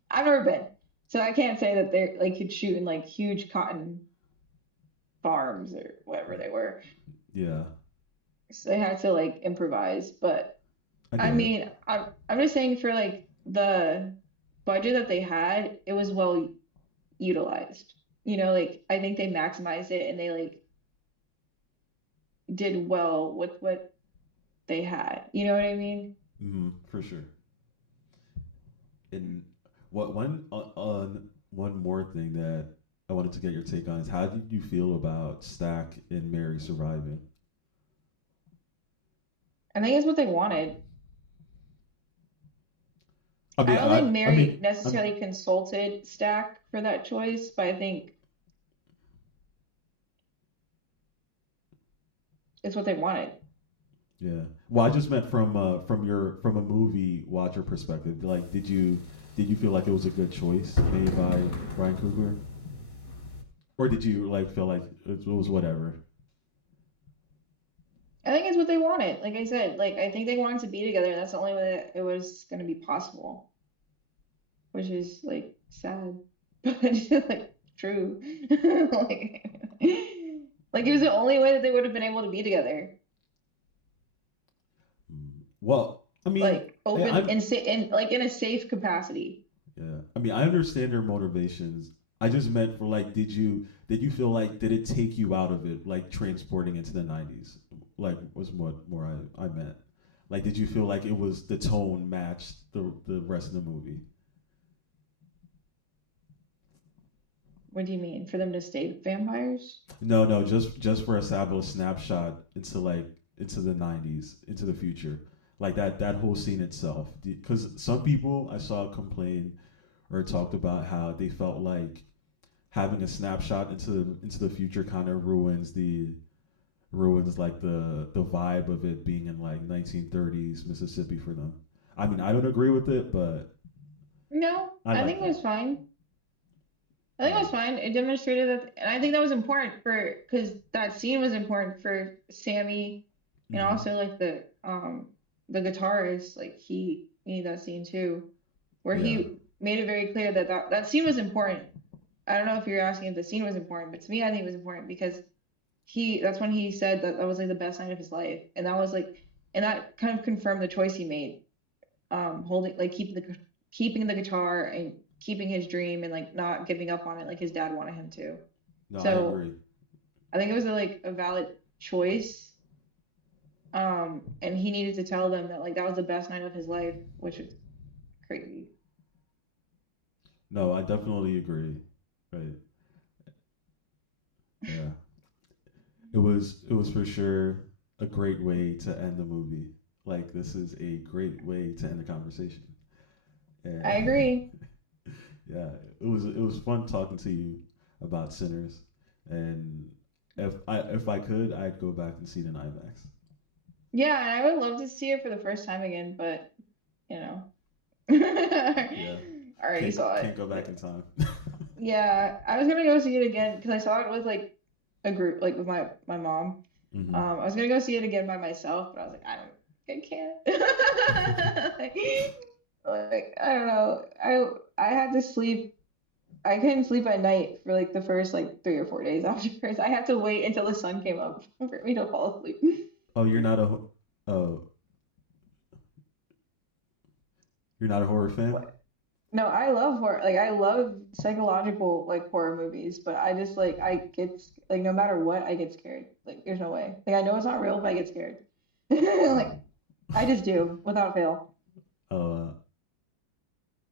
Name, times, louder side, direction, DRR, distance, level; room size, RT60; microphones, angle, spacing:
voice 1, 0.1-0.6 1.1-4.0 5.2-6.9 8.5-10.4 11.2-13.1 13.5-14.1 14.7-16.5 17.2-17.8 18.2-20.5 22.5-23.8 24.7-26.1 29.2-29.3 39.7-40.7 43.7-48.0 52.6-53.3 68.2-73.4 74.7-75.4 75.8-76.2 76.6-77.4 77.8-79.3 79.8-80.5 80.7-82.9 86.4-86.6 86.8-89.3 107.7-109.8 134.3-135.8 137.2-142.9 143.5-145.0 145.5-147.0 147.3-148.2 148.8-149.3 149.6-151.6 152.3-155.2 155.9-159.0 159.5-161.3 162.1-163.4 163.7-164.9 165.2-168.4 169.0-169.3 170.3-171.4 171.8-172.5 173.7-176.9 177.2-177.5 178.3-178.6 184.6-184.8 186.1-186.3 193.8-194.4 203.9-206.4 207.1-207.4 208.1-210.7 211.8-214.4 215.0-216.5 217.1-219.5 219.9-222.5 222.8-225.6 226.4-231.3 231.6-232.8 238.5-238.6 239.3-244.3 244.7-248.3 248.9-249.5 250.1-251.4, right 3 dB, 5° right, 6 dB, 1.3 m, -28 dB
voice 2, 7.3-7.7 11.1-11.5 26.4-27.2 29.1-29.4 29.9-31.2 31.5-32.6 33.1-35.8 36.1-37.2 43.6-44.5 44.8-45.0 54.2-59.0 59.4-61.5 61.8-62.4 63.8-66.0 85.1-85.9 86.3-86.6 87.0-87.3 89.8-91.9 92.2-93.6 93.9-97.5 98.0-99.7 100.3-104.0 110.0-113.0 113.4-115.2 115.6-119.5 120.1-121.9 122.7-126.1 126.9-131.5 132.0-133.4 134.9-135.3 137.3-137.5 143.5-143.8 148.9-149.2 168.9-169.5 180.5-181.8 182.3-182.6 184.7-184.9 186.1-187.6 188.0-189.6 190.1-192.6 193.6-194.2 195.1-197.6 198.0-198.8 199.3-199.9 200.4-202.9 209.0-209.2 209.8-209.9 210.2-211.6 216.9-217.2 222.2-222.3 233.2-233.8 234.3-234.6 237.8-238.6 250.1-250.3 252.1-252.6, left 6 dB, 65° left, 4 dB, 1.9 m, -29 dB
sound 1, 58.3-63.4, left 2 dB, 40° left, 3.8 m, -33 dB
19.5 x 15.0 x 2.3 m, 0.30 s
omnidirectional pair, 2.2 m